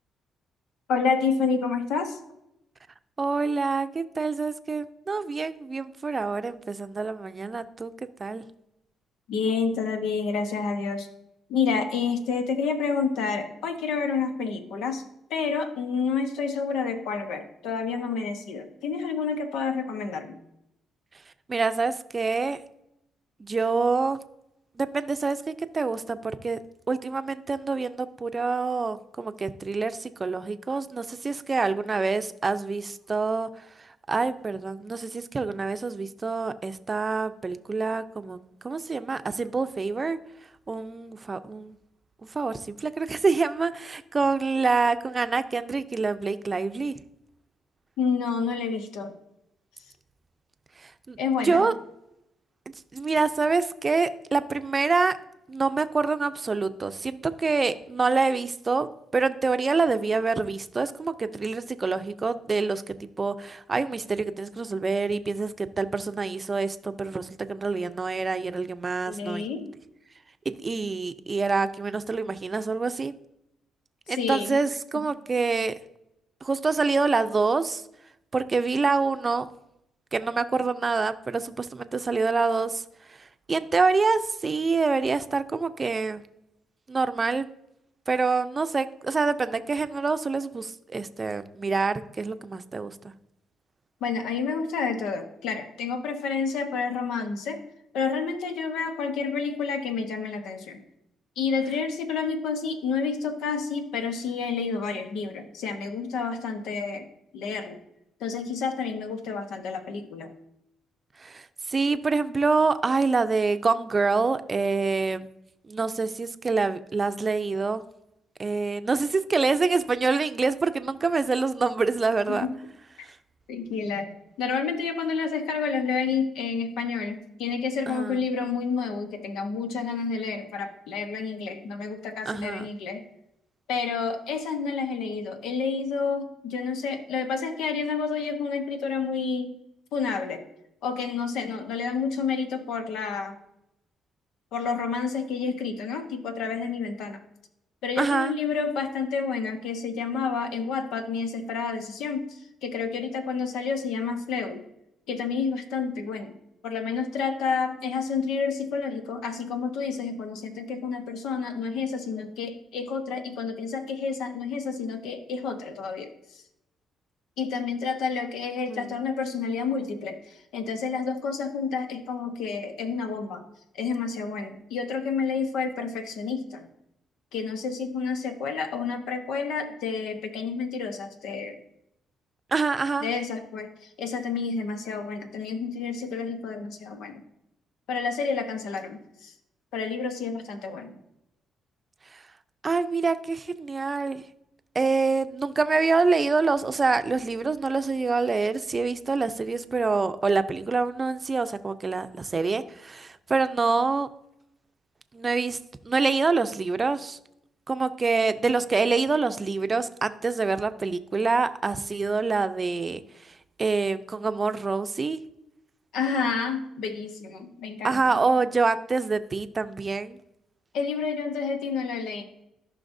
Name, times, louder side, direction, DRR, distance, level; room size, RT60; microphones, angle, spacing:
voice 1, 0.9-2.2 9.3-11.1 11.5-15.0 15.3-20.4 48.0-49.1 51.2-51.7 69.1-69.7 74.1-74.6 74.9-75.0 94.0-97.6 97.9-100.8 101.4-107.1 107.3-107.8 108.2-110.3 122.3-122.5 123.5-133.0 133.7-139.5 139.9-140.4 140.8-143.4 144.5-147.2 147.8-154.6 155.1-156.4 156.6-166.1 167.4-173.4 173.7-176.7 177.3-181.6 183.0-187.2 187.9-189.3 189.7-191.0 208.4-208.5 215.9-218.2 220.7-222.2, left 5 dB, 85° left, 6 dB, 1.1 m, -29 dB
voice 2, 3.2-7.9 8.2-8.4 21.5-22.6 23.4-24.2 24.8-26.6 26.9-33.5 34.1-38.4 38.6-40.2 40.7-41.8 42.3-47.0 51.1-51.2 51.4-51.7 52.9-55.2 55.5-69.5 70.5-73.1 74.1-75.7 76.4-77.8 78.3-79.5 80.1-82.8 83.5-86.2 86.9-87.5 88.1-92.9 111.2-115.3 115.7-117.8 118.4-122.5 127.9-128.2 132.3-132.7 148.0-148.3 168.7-168.8 182.5-183.1 192.6-194.2 194.7-204.1 205.1-205.6 205.8-207.2 207.7-213.0 213.6-215.2 217.8-220.2, right 4 dB, 30° right, 11 dB, 0.6 m, -26 dB
14.0 x 5.7 x 2.7 m, 0.83 s
cardioid pair, 90°, 0 cm